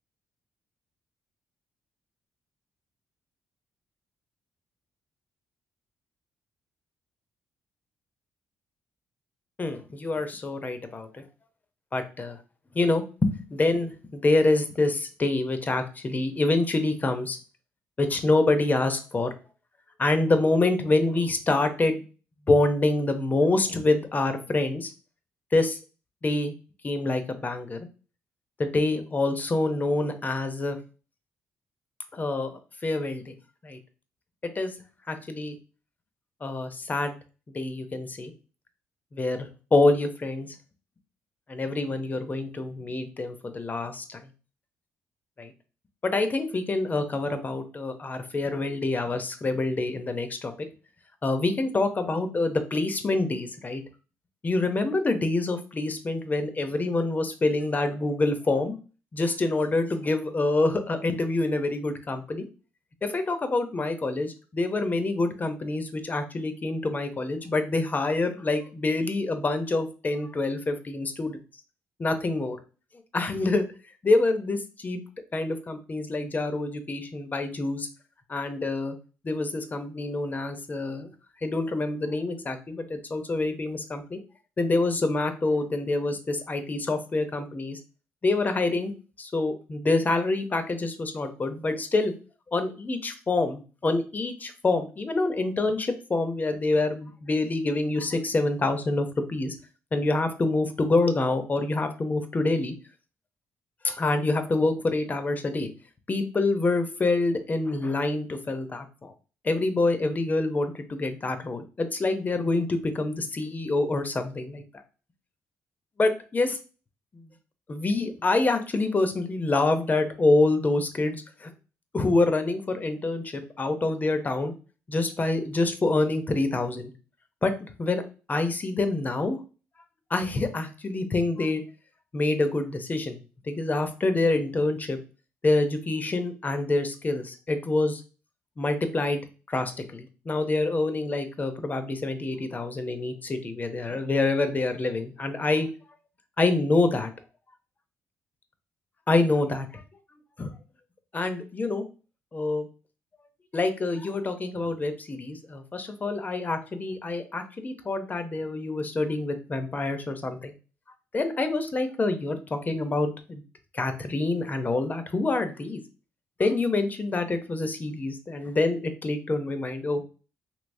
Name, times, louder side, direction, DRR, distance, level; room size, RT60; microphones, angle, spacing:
voice 1, 9.6-11.2 11.9-12.4 12.7-17.4 18.0-19.3 20.0-22.0 22.5-24.9 25.5-25.8 26.2-26.6 26.8-27.9 28.6-30.8 32.1-33.3 33.6-33.8 34.4-34.7 35.1-35.6 36.4-37.2 37.5-38.3 39.1-40.6 41.5-44.2 45.4-45.5 46.0-50.5 51.2-53.8 54.4-58.7 59.1-62.5 63.0-71.4 72.0-72.6 73.1-73.7 74.0-75.0 75.3-77.9 78.3-79.0 79.2-81.1 81.4-84.2 84.6-87.8 88.2-88.9 89.2-92.1 92.5-99.5 99.9-102.8 103.8-105.7 106.1-109.1 109.4-114.6 116.0-116.6 117.1-117.3 117.7-121.5 121.9-124.5 124.9-126.9 127.4-128.0 128.3-129.4 130.1-131.6 132.1-135.0 135.4-138.0 138.6-145.7 146.4-147.1 149.1-149.8 150.4-150.5 151.1-151.8 152.3-152.7 153.5-160.5 161.1-163.4 163.7-165.8 166.4-170.0, left 2 dB, 30° left, 8 dB, 0.6 m, -26 dB
3.3 x 2.8 x 2.6 m, 0.35 s
cardioid pair, 75°, 5 cm